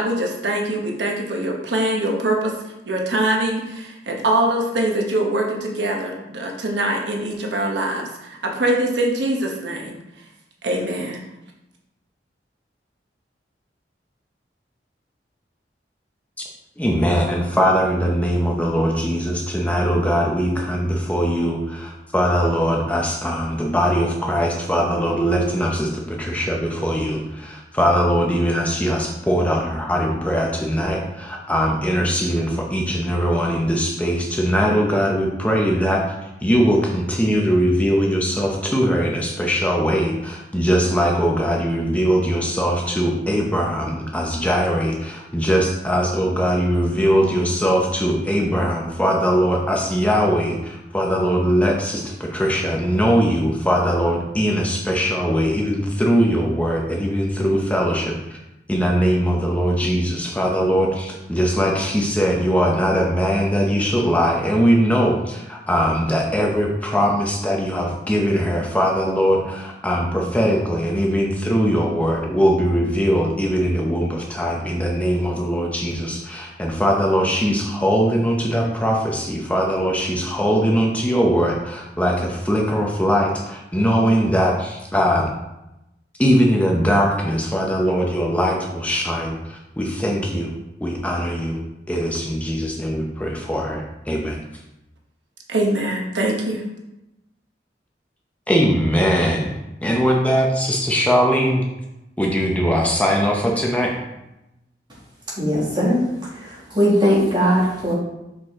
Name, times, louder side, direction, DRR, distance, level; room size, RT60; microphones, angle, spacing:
voice 1, 0.0-2.5 2.9-10.0 10.6-11.2 95.5-96.6, right 1 dB, 90° right, 0 dB, 1.1 m, -23 dB
voice 2, 16.8-36.0 36.4-58.1 58.7-85.2 86.2-90.5 90.8-91.6 91.9-94.4 98.5-99.5 99.8-101.6 102.2-103.9, equal, 10° left, -1 dB, 0.7 m, -21 dB
voice 3, 105.4-106.0 106.3-107.9, equal, 25° right, -6 dB, 2.3 m, -19 dB
6.2 x 5.1 x 3.6 m, 0.92 s
head